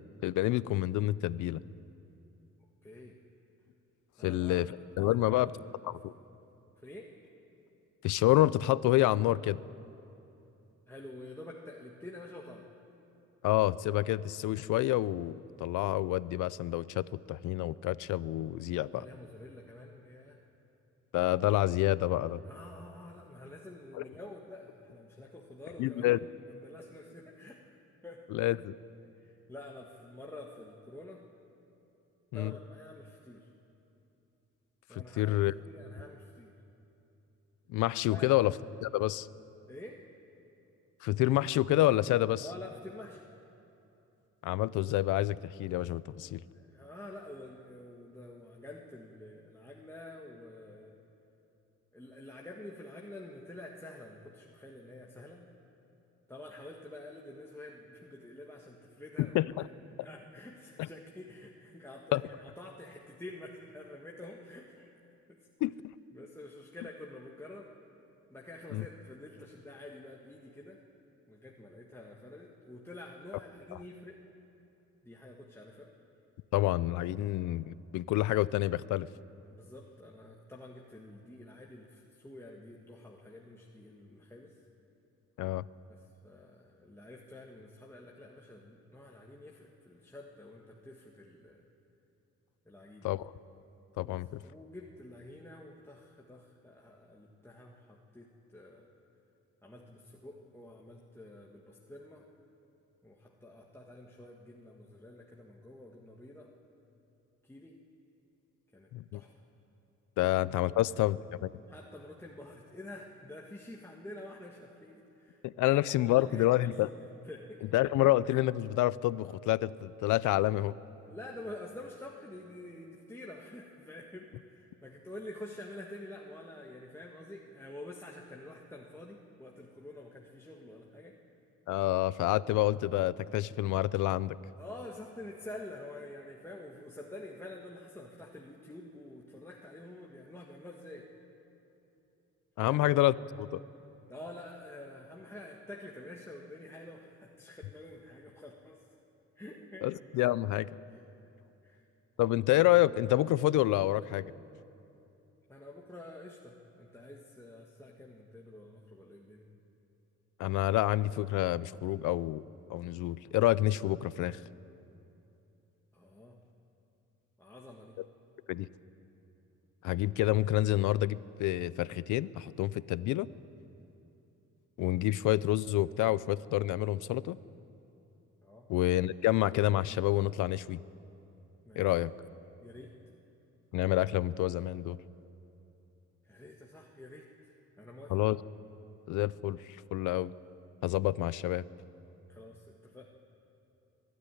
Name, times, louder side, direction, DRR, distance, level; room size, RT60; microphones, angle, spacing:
voice 1, 0.2-1.6 4.2-5.5 5.9-6.1 8.0-9.6 13.4-19.0 21.1-22.4 23.9-24.0 25.8-26.2 28.3-28.8 32.3-32.5 34.9-35.5 37.7-38.5 38.8-39.3 41.0-42.5 44.4-46.4 59.2-59.5 60.8-60.9 62.1-62.2 65.6-65.7 68.7-68.8 76.5-79.1 85.4-85.6 93.0-93.3 94.0-94.4 108.9-109.2 110.2-111.2 115.4-116.9 117.7-120.7 131.7-134.4 142.6-143.6 149.8-150.7 152.2-154.3 160.4-162.4 162.7-164.4 168.0-168.1 168.5-168.7 169.8-173.3 174.8-177.4 178.7-180.8 181.8-182.1 183.7-185.0 188.1-188.4 189.1-190.3 190.8-191.6, left 16 dB, 80° left, 19 dB, 0.5 m, -28 dB
voice 2, 2.8-3.2 4.2-5.5 6.8-7.1 10.9-12.7 18.7-20.4 22.4-26.2 26.5-27.8 28.0-28.2 29.2-31.2 32.3-33.5 34.9-35.4 35.6-36.5 38.1-38.4 39.7-40.0 42.4-43.3 46.5-50.9 51.9-55.5 56.3-59.4 60.0-64.9 65.3-65.5 66.1-67.7 68.3-70.8 71.3-74.2 75.0-75.9 79.4-84.6 85.9-91.6 92.6-93.1 94.0-98.9 99.6-102.2 103.0-106.5 107.4-107.8 108.7-109.3 110.7-111.1 111.7-117.7 121.1-131.2 134.6-141.1 142.6-142.9 144.1-148.8 149.3-149.9 150.9-151.3 151.6-151.8 155.5-159.5 165.9-166.4 167.4-168.0 178.4-178.7 181.6-181.9 182.6-182.9 186.2-188.2 192.3-193.1, left 1 dB, 10° left, -2 dB, 1.6 m, -48 dB
22.0 x 12.5 x 9.8 m, 2.9 s
cardioid pair, 90°, 30 cm